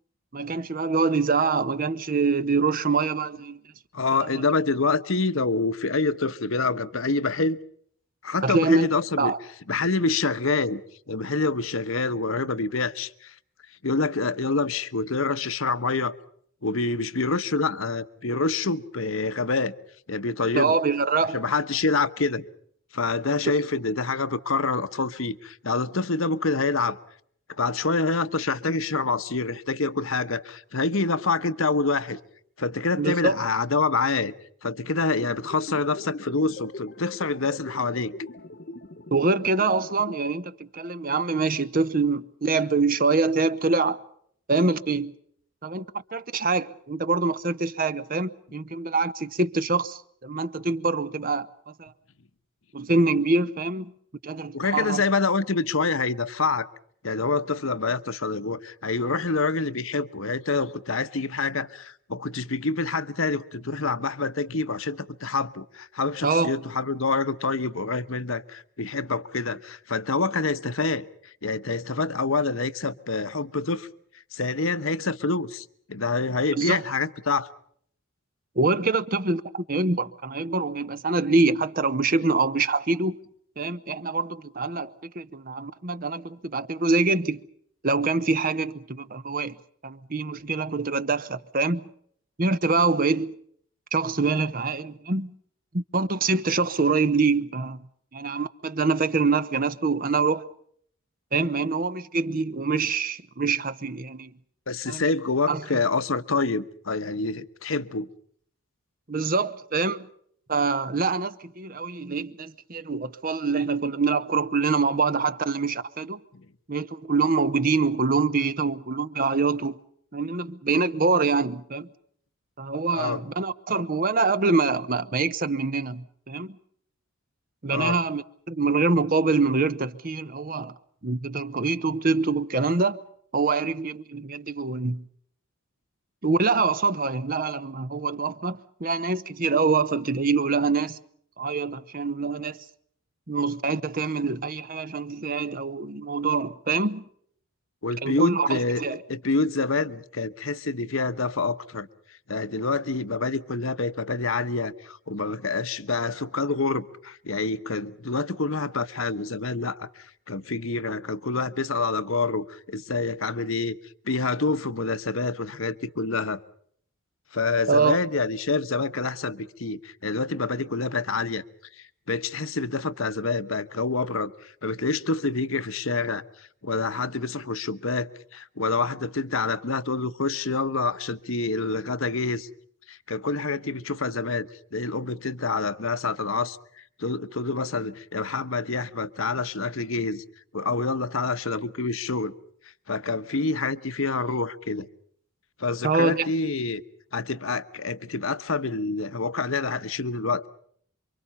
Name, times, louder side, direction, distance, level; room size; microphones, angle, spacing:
voice 1, 0.3-3.6 4.2-4.3 8.4-8.9 9.2-9.4 20.5-21.4 33.0-33.4 39.1-44.0 44.5-45.1 45.6-45.9 46.1-51.9 52.7-53.9 54.2-55.0 66.2-66.5 76.6-76.8 78.6-83.2 83.6-87.4 87.8-89.6 89.8-91.8 92.4-93.3 93.9-95.3 95.7-97.8 98.1-100.5 101.3-104.3 104.9-105.0 105.5-105.8 109.1-110.1 110.5-116.2 116.7-119.8 120.1-121.9 122.6-126.6 127.6-130.7 131.0-133.0 133.3-135.0 136.2-141.0 141.4-142.6 143.3-147.0 148.0-149.0 167.7-168.0 195.8-196.3, right 4 dB, 45° right, 1.0 m, -25 dB
voice 2, 3.9-7.6 8.2-9.3 9.7-10.8 11.1-13.3 13.8-16.2 16.6-19.7 20.1-20.7 21.3-22.5 22.9-27.0 27.6-32.2 32.6-34.3 34.6-38.1 54.5-56.7 57.0-71.1 71.4-73.9 74.3-77.5 104.7-108.1 122.9-123.2 127.7-128.0 147.8-148.8 149.1-151.9 152.3-163.8 164.1-166.4 167.3-171.4 172.1-182.5 182.9-190.2 190.5-192.3 192.9-194.9 195.6-196.8 197.1-200.4, left 4 dB, 75° left, 1.1 m, -27 dB
sound 1, 35.1-40.1, left 2 dB, 45° left, 1.0 m, -41 dB
28.0 x 25.0 x 5.6 m
head